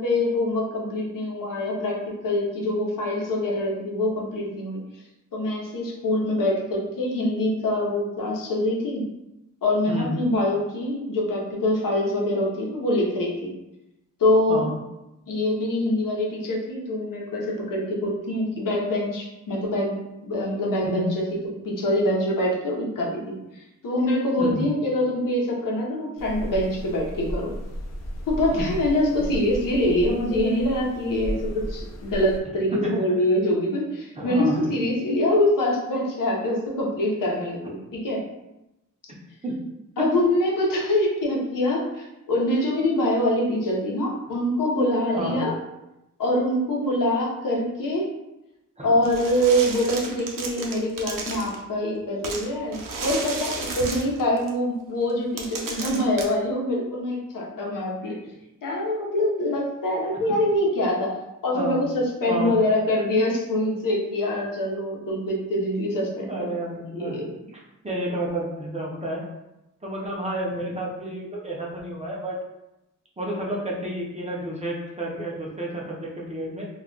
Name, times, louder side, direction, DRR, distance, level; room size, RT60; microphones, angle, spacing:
voice 1, 0.0-4.8 5.3-9.1 9.6-13.5 14.2-14.6 15.3-21.4 21.6-23.2 23.8-27.5 28.3-38.2 40.0-45.5 46.2-48.1 48.8-58.2 58.6-61.1 61.4-66.3 66.9-67.3, left 1 dB, 85° left, -2 dB, 0.7 m, -24 dB
sound 1, 26.2-32.4, equal, 55° left, 0.5 m, -34 dB
voice 2, 32.7-33.0 34.2-34.7 39.4-39.6 45.1-45.4 48.8-49.0 60.1-60.2 61.5-61.9 62.2-62.5 66.3-67.2 67.8-69.3 69.8-72.3 73.2-76.7, right 1 dB, 20° right, -3 dB, 0.5 m, -30 dB
sound 2, 49.0-51.6 52.2-54.5 55.1-55.2 55.4-56.2, right 4 dB, 80° right, 0.6 m, -33 dB
2.3 x 2.2 x 3.7 m, 0.93 s
wide cardioid pair, 150°, 32 cm